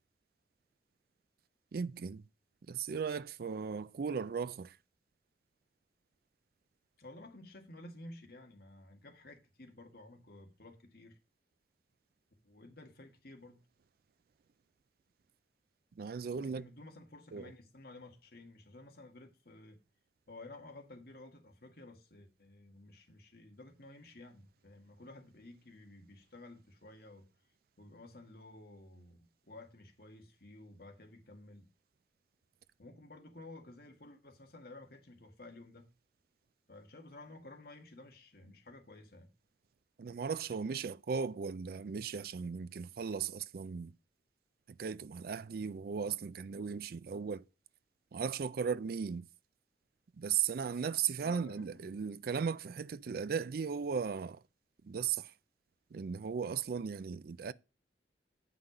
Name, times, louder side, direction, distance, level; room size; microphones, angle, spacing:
voice 1, 1.7-2.3 2.7-4.8 16.0-16.7 17.3-17.5 40.0-43.9 44.7-47.4 48.1-49.3 50.1-54.4 54.8-55.3 55.9-57.5, right 6 dB, 55° right, 0.4 m, -37 dB
voice 2, 7.0-11.2 12.4-13.6 16.4-19.8 20.3-27.3 27.8-31.7 32.8-35.9 36.7-39.3 51.2-51.8, left 2 dB, 55° left, 1.7 m, -53 dB
8.2 x 5.8 x 4.9 m
head